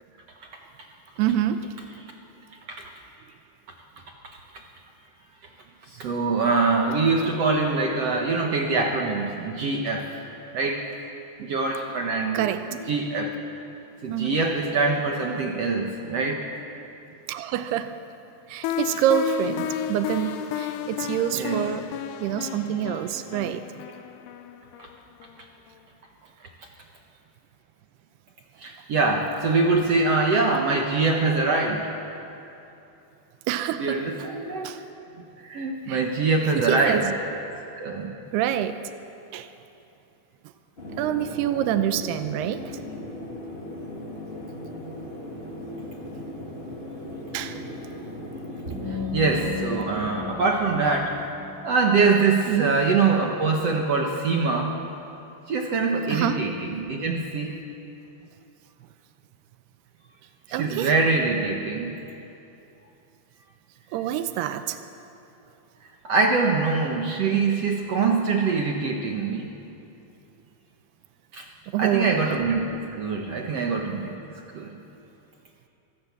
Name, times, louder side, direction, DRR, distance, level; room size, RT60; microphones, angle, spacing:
voice 1, 1.2-1.6 12.3-12.7 14.1-14.3 17.3-17.9 18.5-21.8 22.2-23.6 33.5-34.3 34.6-34.8 35.9-36.0 36.6-37.1 38.3-38.8 39.3-39.5 41.0-42.8 43.9-44.0 47.3-47.7 52.5-52.7 56.1-56.4 60.5-60.9 63.9-64.8 71.7-72.2, right 11 dB, 85° right, 10 dB, 2.8 m, -26 dB
voice 2, 5.9-10.2 10.5-10.8 11.4-12.5 12.9-13.3 14.0-16.4 21.3-21.7 24.8-24.9 28.6-31.9 33.8-34.7 35.4-37.1 37.7-38.1 48.9-51.1 51.6-54.7 55.5-57.5 60.5-62.0 66.0-69.5 71.3-71.4 71.8-74.1 74.5-74.7, right 4 dB, 65° right, 2 dB, 1.6 m, -24 dB
sound 1, 18.6-25.4, left 10 dB, 85° left, 2.9 m, -32 dB
sound 2, 40.8-48.9, left 1 dB, 20° left, 1.7 m, -37 dB
sound 3, 48.7-52.2, left 3 dB, 25° right, 2.6 m, -34 dB
24.0 x 16.5 x 7.2 m, 2.8 s
omnidirectional pair, 4.6 m